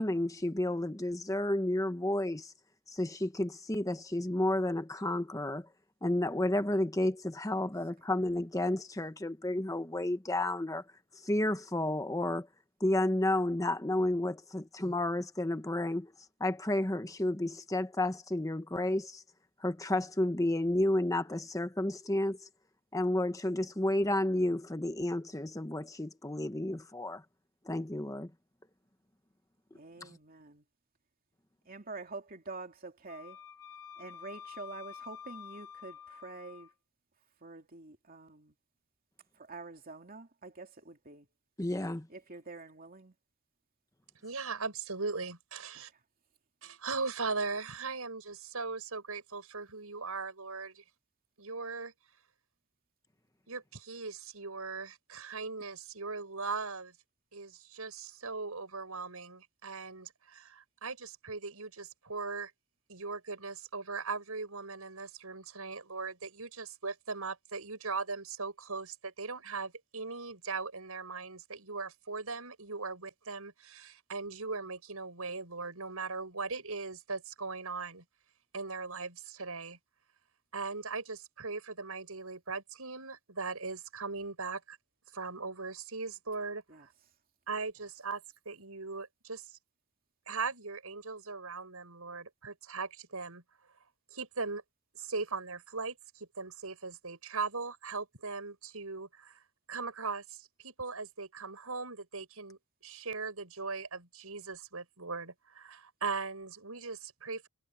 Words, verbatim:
she'd be able to discern your voice so she could see that she's more than a conqueror, and that whatever the gates of hell that are coming against her to bring her way down or fearful or the unknown, not knowing what tomorrow is going to bring, I pray her she would be steadfast in your grace. Her trust would be in you and not the circumstance. And Lord, she'll just wait on you for the answers of what she's believing you for. Thank you, Lord. Amen. Amber, I hope your dog's okay. And Rachel, I was hoping you could pray for the um, for Arizona, I guess it would be. Yeah. If you're there and willing. Yeah, absolutely. Oh, Father, I am just so, so grateful for who you are, Lord. Your, your peace, your kindness, your love is just so overwhelming. And I just pray that you just pour your goodness over every woman in this room tonight, Lord, that you just lift them up, that you draw them so close that they don't have any doubt in their minds that you are for them, you are with them, and you are making a way, Lord, no matter what it is that's going on in their lives today. And I just pray for the My Daily Bread team that is coming back from overseas, Lord. Yes. I just ask that you just have your angels around them, Lord. Protect them. Keep them safe on their flights. Keep them safe as they travel. Help them to come across people as they come home that they can share the joy of Jesus with, Lord. And we just pray for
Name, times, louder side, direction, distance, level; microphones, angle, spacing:
voice 1, 0.0-2.5 2.9-5.7 6.0-10.8 11.2-12.5 12.8-16.1 16.4-19.2 19.6-22.5 22.9-27.2 27.6-28.3 41.6-42.1, left 1 dB, 15° left, 1.0 m, -31 dB
voice 2, 29.7-30.6 31.6-33.4 34.0-36.7 37.4-38.5 39.3-41.3 42.1-43.2 45.7-46.0 86.7-86.9, right 3 dB, 40° right, 2.9 m, -47 dB
Wind instrument woodwind instrument, 33.1-36.7, left 7 dB, 70° left, 3.7 m, -48 dB
voice 3, 44.2-45.9 46.6-50.8 51.4-51.9 53.5-56.9 57.3-62.5 62.9-78.0 78.5-79.8 80.5-84.8 85.1-86.9 87.5-89.6 90.3-93.4 94.1-94.6 94.9-99.4 99.7-107.5, right 4 dB, 85° right, 5.8 m, -39 dB
head